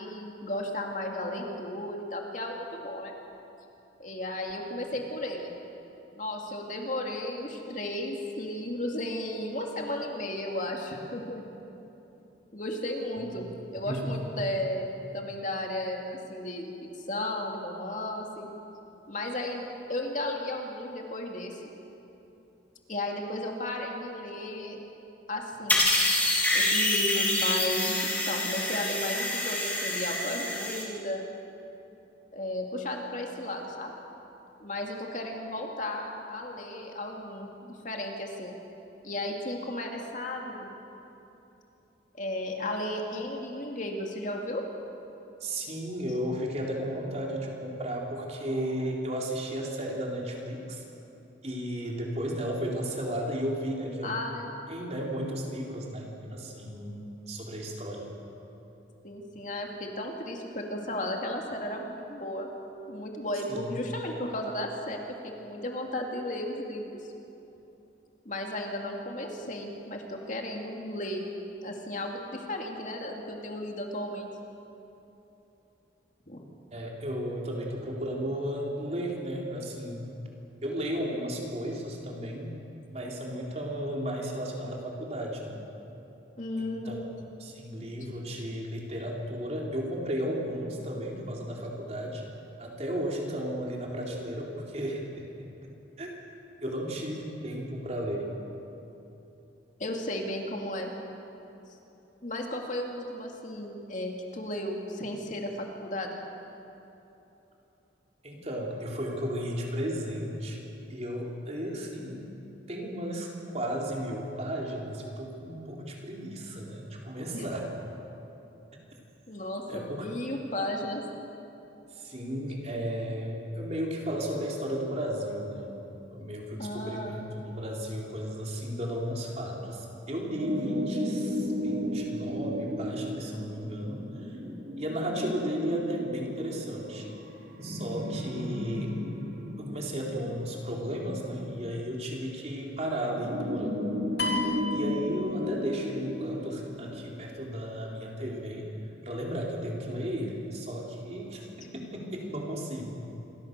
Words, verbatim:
gostar mais da leitura e tal, porque é algo muito bom, né? E aí eu comecei por ele. Nossa, eu devorei os três livros em uma semana e meia, eu acho. Gostei muito. Eu gosto muito de- também da área assim, de ficção, de romance. Mas aí eu ainda li alguns depois desse. E aí depois eu parei de ler assim, esses livros mais de ficção. Comecei a ler mais esses outros, seria autoajuda, é, puxado para esse lado, sabe? Mas eu tô querendo voltar a ler algum diferente assim. E aí tinha começado é, a ler em língua inglesa, você já ouviu? Sim, eu fiquei até com vontade de comprar porque eu assisti a série da Netflix e depois dela foi cancelada e eu vi, né, que Ah, tem, né, muitos livros, né, assim, sobre a história. sim, sim. Ah, eu fiquei tão triste que foi cancelada. Aquela série era muito boa. Muito boa. E por- Sim. justamente por causa da série que eu fiquei com muita vontade de ler os livros. Mas ainda não comecei. Mas tô querendo ler, assim, algo diferente, né? Do que eu tenho lido atualmente. É, eu também estou procurando ler, né? Assim, eu leio algumas coisas também, mas são muito mais relacionadas à faculdade, né? Então, Hum, assim, livro de literatura, eu comprei alguns também por causa da faculdade. Até hoje estão ali na prateleira porque eu não tive tempo para ler. eu sei bem como é. Mas qual foi o último, assim, é, que tu leu sem ser da faculdade? Então, e foi o que eu ganhei de presente. E eu, é, assim, tem umas quase mil páginas e eu tô com um pouco de preguiça, né, de começar. É Nossa, por, mil páginas. sim, é, eu meio que fala sobre a história do Brasil, né? Meio que o descobrimento Ah, do Brasil, coisas assim, dando alguns fatos. Eu li vinte, vinte e nove páginas, se eu não me engano, e a narrativa dele é até bem interessante. Só que eu comecei a ter uns problemas, né? E aí eu tive que parar a leitura. E aí eu até deixo ele no canto, assim, aqui perto da minha T V, para lembrar que eu tenho que ler ele. Só que eu não consigo.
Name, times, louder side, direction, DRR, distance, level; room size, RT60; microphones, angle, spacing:
voice 1, 0.0-3.1 4.0-5.5 6.1-11.4 12.5-14.9 15.1-16.7 17.1-18.5 19.1-21.6 22.9-24.8 25.3-25.9 26.5-31.2 32.3-34.0 34.6-38.5 39.0-40.7 42.2-44.6 54.0-54.5 59.0-62.5 62.9-67.0 68.2-71.3 71.6-74.3 76.3-76.4 86.4-87.0 99.8-100.9 102.2-105.5 105.8-106.2 117.3-117.5 119.3-121.0 126.6-127.2, left 1 dB, 45° left, 1 dB, 2.7 m, -34 dB
voice 2, 13.9-14.2 45.4-50.8 51.4-54.2 54.7-58.1 63.5-63.8 76.7-80.1 80.6-82.6 82.9-85.6 86.6-87.0 87.4-92.2 92.6-95.5 96.0-96.1 96.6-98.3 108.2-110.6 110.9-112.3 112.7-117.7 119.7-120.1 121.9-125.7 126.1-134.4 134.8-137.1 137.6-139.0 139.6-143.8 144.7-148.7 149.0-153.0, equal, 35° right, -1 dB, 4.0 m, -34 dB
sound 1, 25.7-30.8, left 1 dB, 10° left, 4.1 m, -27 dB
sound 2, 130.4-142.2 143.0-147.1, equal, 60° right, 3.6 m, -34 dB
sound 3, 144.2-145.9, left 3 dB, 70° left, 3.3 m, -33 dB
28.0 x 23.0 x 6.9 m, 3.0 s
head